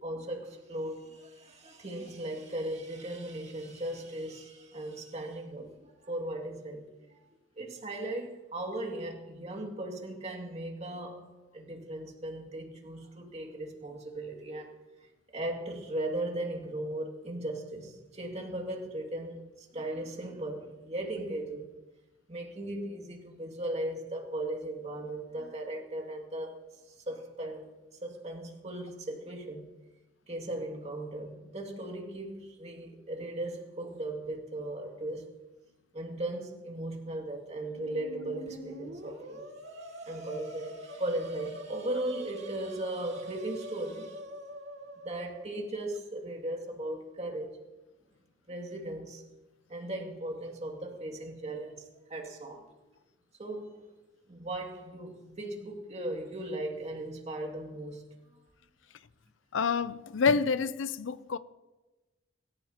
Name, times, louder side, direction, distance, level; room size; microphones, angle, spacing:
voice 1, 0.0-7.2 7.6-11.3 11.5-14.7 15.3-21.7 22.3-26.6 27.1-27.7 28.0-29.7 30.3-35.3 35.9-39.5 39.7-44.2 45.0-47.6 48.5-49.2 49.7-52.6 53.4-53.8 54.3-58.0, right 1 dB, 35° right, 2.3 m, -37 dB
Musical instrument, 37.6-45.6, equal, 80° right, 3.9 m, -44 dB
voice 2, 59.5-61.4, left 5 dB, 80° left, 0.5 m, -28 dB
24.5 x 14.0 x 2.9 m
head